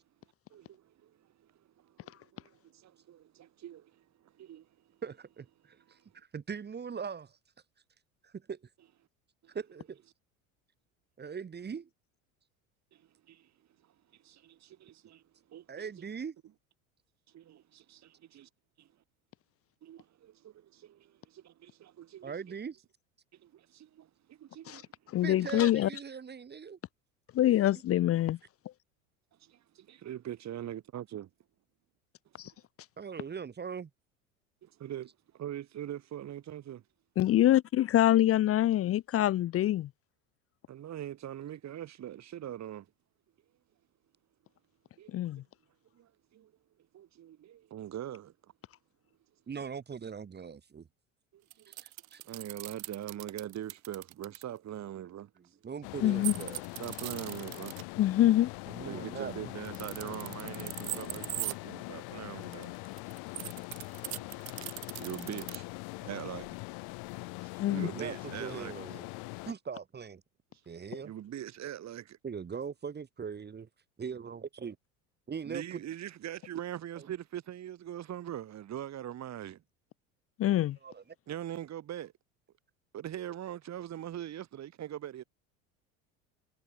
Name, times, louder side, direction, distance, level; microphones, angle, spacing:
voice 1, 0.5-4.7 5.9-6.1 9.4-9.5 12.9-13.5 13.8-15.2 15.5-16.0 17.3-18.5 18.8-18.9 19.8-22.5 23.3-25.2 29.4-31.3 34.6-36.8 40.7-42.9 45.0-45.2 45.9-46.5 46.9-48.3 51.3-51.7 52.2-55.6 56.8-57.8 58.9-62.7 64.2-64.3 65.0-65.7 66.0-66.5 67.4-69.0 70.5-70.6 71.0-72.2 75.4-79.6 81.3-82.1 82.9-85.2, right 11 dB, 40° right, 2.6 m, -43 dB
voice 2, 5.0-5.5 6.3-7.3 8.5-8.6 9.5-10.0 11.2-11.9 15.7-16.4 22.2-22.8 25.2-26.8 33.0-33.9 49.5-50.9 51.7-52.2 55.6-56.6 58.7-59.3 60.0-60.1 60.5-61.4 61.7-61.8 67.7-69.1 69.5-70.2 70.7-71.1 72.2-73.7 74.0-74.8 75.3-75.8 80.8-81.0, right 6 dB, 25° right, 1.8 m, -40 dB
voice 3, 25.1-25.9 27.3-28.4 32.4-32.5 37.2-39.9 45.1-45.4 56.0-56.3 58.0-58.5 67.6-67.9 80.4-80.8, left 13 dB, 35° left, 0.6 m, -25 dB
sound 1, 51.5-54.4 56.2-57.8 59.6-61.6 62.4-65.6, right 15 dB, 85° right, 1.9 m, -39 dB
sound 2, 55.8-69.5, left 28 dB, 65° left, 2.7 m, -42 dB
hypercardioid pair, 85°, 40 cm